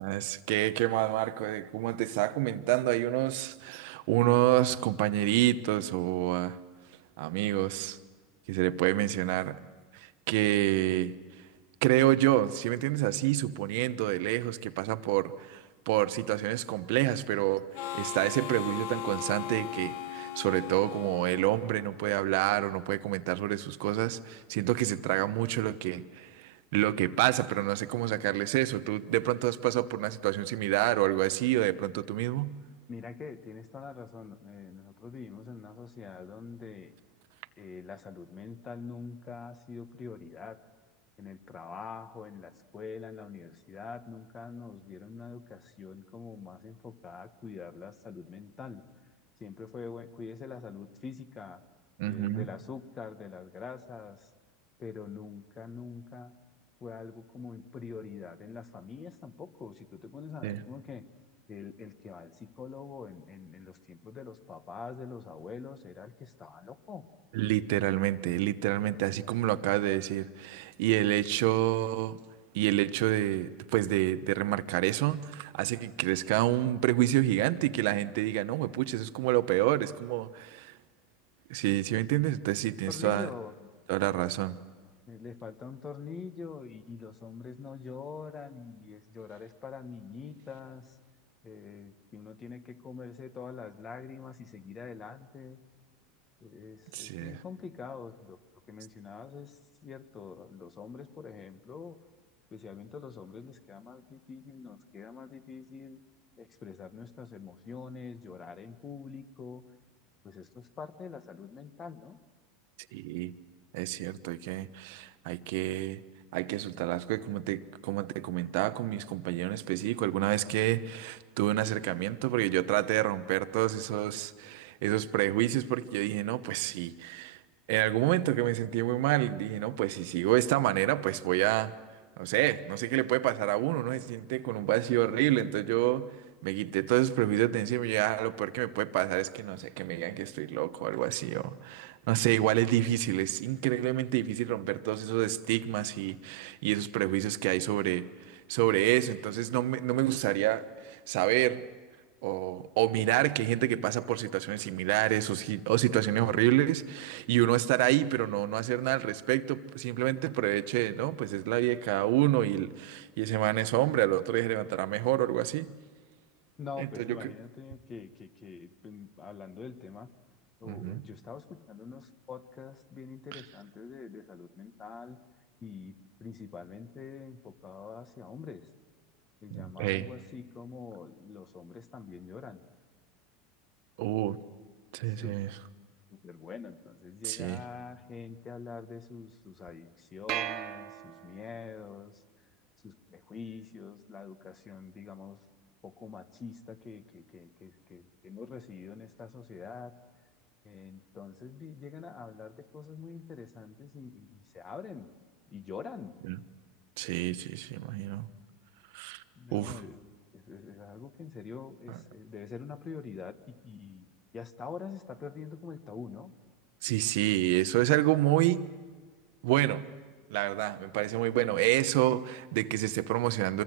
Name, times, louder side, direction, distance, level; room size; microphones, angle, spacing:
voice 1, 0.0-6.6 7.2-8.0 8.5-9.6 9.9-11.1 11.8-17.7 17.9-32.5 52.0-52.5 60.4-60.6 67.3-72.2 72.5-80.7 81.5-83.3 83.9-84.6 96.9-97.3 112.9-113.4 113.7-116.0 116.3-127.4 127.7-131.7 132.2-136.1 136.4-151.6 152.2-165.7 166.8-167.2 170.7-171.0 173.3-173.4 179.5-180.1 184.0-184.4 184.9-185.5 187.2-187.6 206.3-206.4 207.0-208.3 208.9-209.2 209.5-209.8 211.9-212.0 216.8-218.6 219.4-219.8 220.3-223.6, right 15 dB, 70° right, 1.1 m, -28 dB
Harmonica, 17.7-22.2, left 12 dB, 75° left, 1.0 m, -38 dB
voice 2, 32.9-36.9 37.6-40.6 41.2-48.8 49.4-51.6 52.0-54.3 54.8-56.4 56.8-61.0 61.5-67.1 82.9-83.5 85.1-91.0 91.4-95.6 96.4-98.4 98.7-102.0 102.5-106.0 106.4-109.6 110.2-112.2 166.6-170.1 170.6-175.2 175.6-178.7 179.4-182.6 185.1-185.4 186.1-192.2 192.8-195.4 195.8-199.9 200.6-205.1 205.5-206.1 209.3-210.0 210.3-214.1 214.3-216.3, left 5 dB, 30° left, 1.6 m, -45 dB
sound 1, 190.3-191.7, right 13 dB, 50° right, 1.7 m, -36 dB
26.0 x 22.5 x 7.9 m
supercardioid pair, 125°, 0 cm